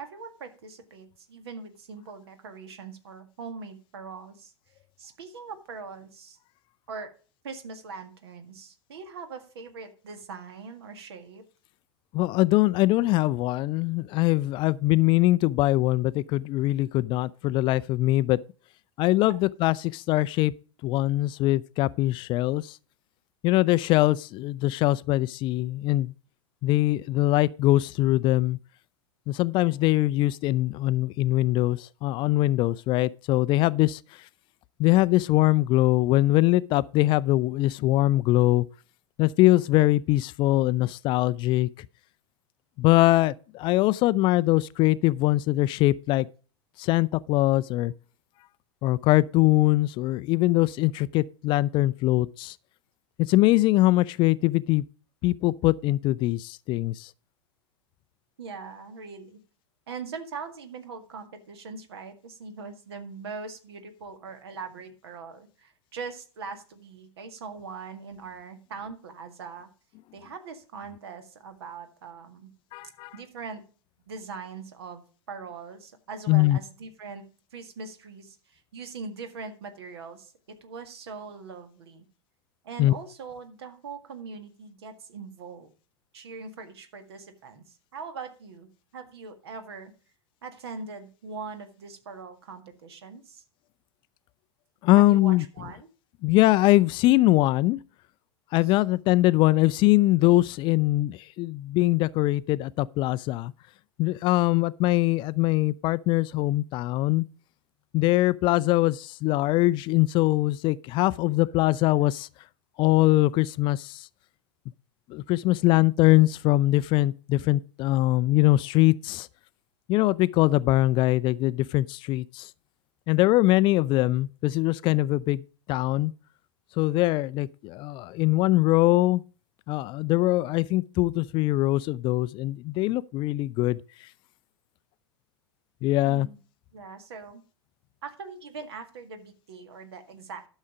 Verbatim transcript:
Everyone participates, even with simple decorations or homemade paroles. Speaking of paroles or Christmas lanterns, do you have a favorite design or shape? Well, I don't I don't have one. I've I've been meaning to buy one, but I could really could not for the life of me. But I love the classic star-shaped ones with cappy shells. You know the shells, the shells by the sea, and they the light goes through them. And sometimes they're used in on in windows uh, on windows, right? So they have this they have this warm glow when when lit up. They have the this warm glow that feels very peaceful and nostalgic. But I also admire those creative ones that are shaped like Santa Claus or or cartoons or even those intricate lantern floats. It's amazing how much creativity people put into these things. Yeah, really. And some towns even hold competitions, right, to see who has the most beautiful or elaborate parole. Just last week, I saw one in our town plaza. They have this contest about um, different designs of paroles as well Mhm. as different Christmas trees using different materials. It was so lovely. And Mm. also, the whole community gets involved, cheering for each participants. How about you? Have you ever attended one of these parole competitions? Have you Um, watched one? yeah, I've seen one. I've not attended one. I've seen those in being decorated at the plaza. Um, at my at my partner's hometown, their plaza was large, and so it was like half of the plaza was all Christmas Christmas lanterns from different different um you know streets. You know what we call the barangay, like the different streets, and there were many of them because it was kind of a big town. So there, like uh, in one row, uh, there were I think two to three rows of those, and they look really good. Yeah. Mhm. Yeah, so actually, even after the big day or the exact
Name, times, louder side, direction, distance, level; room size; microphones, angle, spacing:
voice 1, 0.0-4.5 5.0-6.4 6.9-7.1 7.4-11.4 19.3-19.4 58.4-59.4 59.9-69.7 70.1-72.5 73.1-73.6 74.1-77.2 77.5-82.1 82.6-85.7 86.1-89.9 90.4-93.4 94.9-95.9 98.6-98.8 136.0-136.4 136.7-137.4 138.0-140.5, right 5 dB, 65° right, 1.8 m, -41 dB
voice 2, 12.1-18.4 19.0-20.5 20.8-22.8 23.4-26.1 26.6-28.6 29.3-34.0 34.8-38.7 39.2-41.9 42.8-46.3 46.8-47.9 48.8-52.6 53.2-54.8 55.2-57.1 72.7-73.1 76.3-76.6 82.8-82.9 94.8-95.4 96.2-97.8 98.5-103.5 104.0-107.3 107.9-112.3 112.8-114.1 115.1-119.3 119.9-122.5 123.1-126.1 126.8-129.2 129.7-133.8 135.8-136.3, left 17 dB, 35° left, 0.4 m, -22 dB
12.0 x 6.4 x 5.0 m
figure-of-eight pair, 90°, 14 cm